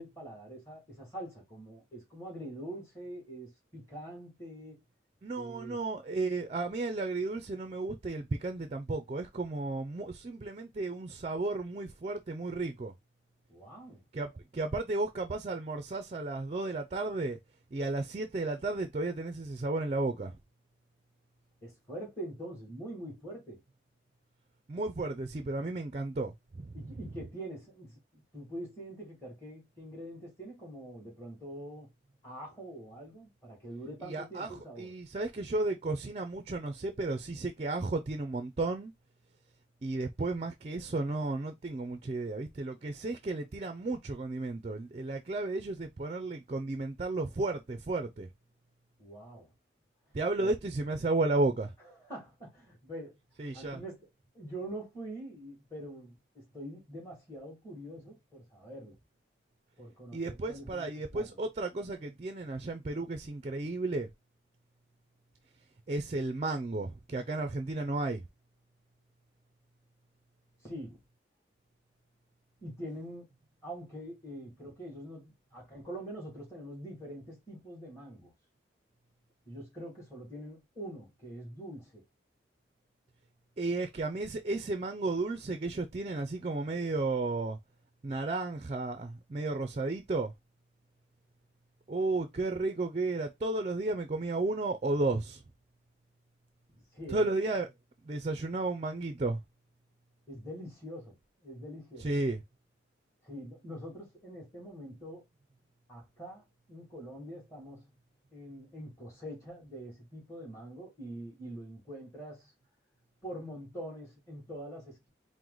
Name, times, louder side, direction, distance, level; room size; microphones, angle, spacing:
voice 1, 0.0-4.8 5.3-5.8 13.5-14.0 21.6-23.6 26.7-31.9 32.2-34.9 49.0-49.5 50.4-50.5 51.8-53.2 53.5-54.1 54.3-58.9 59.8-61.4 70.6-71.0 72.6-73.3 73.6-78.3 79.5-82.0 96.9-97.3 100.3-102.1 103.2-105.2 105.9-107.9 108.3-112.5 113.2-115.1, right 1 dB, 15° left, 2.3 m, -44 dB
voice 2, 5.2-12.9 14.1-17.4 17.7-20.3 24.7-26.3 26.6-26.7 34.0-34.5 34.8-38.9 39.8-48.3 50.1-51.7 53.4-53.8 60.1-64.1 65.9-68.2 83.6-87.6 88.0-90.3 91.9-95.4 97.1-97.7 98.0-99.4 102.0-102.4, right 2 dB, 35° right, 0.4 m, -33 dB
4.5 x 2.0 x 3.8 m
head